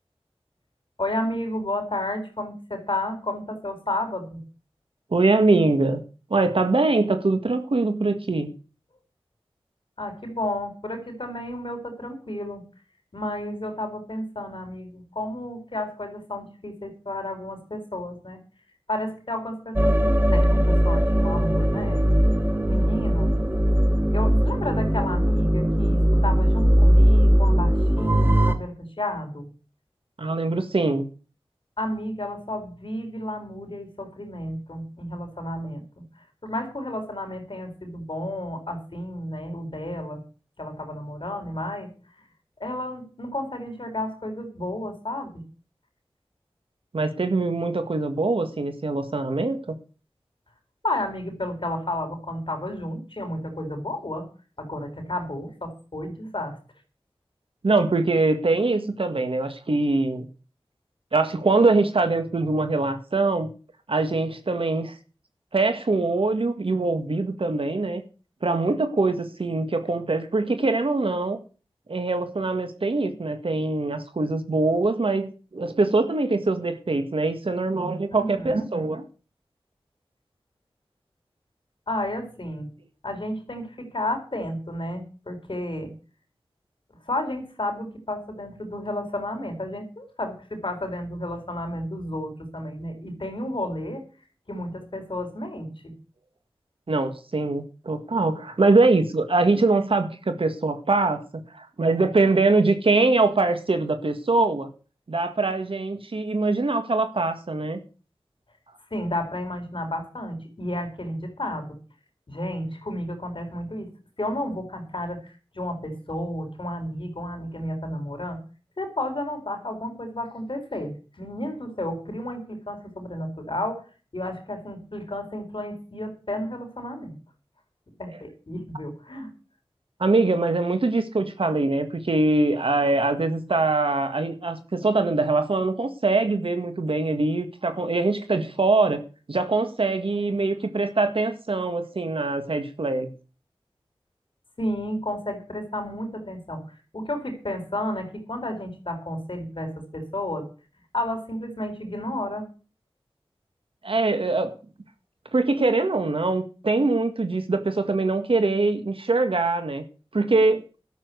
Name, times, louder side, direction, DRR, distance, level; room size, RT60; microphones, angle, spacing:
voice 1, 1.0-4.4 10.0-12.7 13.1-18.4 18.9-22.1 22.6-23.3 24.1-29.5 31.8-36.1 36.4-40.2 40.6-41.9 42.6-45.4 50.8-54.3 54.6-56.6 78.1-78.7 81.9-82.7 83.0-85.9 87.1-94.1 94.5-95.9 108.9-111.8 112.3-113.9 114.2-118.4 118.8-123.8 124.1-127.2 128.0-129.3 144.6-150.5 150.9-152.5, left 1 dB, 55° left, 4 dB, 4.0 m, -32 dB
voice 2, 5.1-6.0 6.3-8.5 30.2-31.1 46.9-49.8 57.6-60.3 61.1-63.5 63.9-65.0 65.5-68.0 68.4-71.4 71.9-79.0 96.9-104.7 105.1-107.8 130.0-139.0 139.3-143.1 153.8-154.5 155.3-159.8 160.1-160.6, right 3 dB, 65° right, 8 dB, 1.8 m, -23 dB
sound 1, 19.8-28.5, equal, 20° right, 1.4 m, -19 dB
12.5 x 7.3 x 8.1 m, 0.37 s
wide cardioid pair, 75°, 10 cm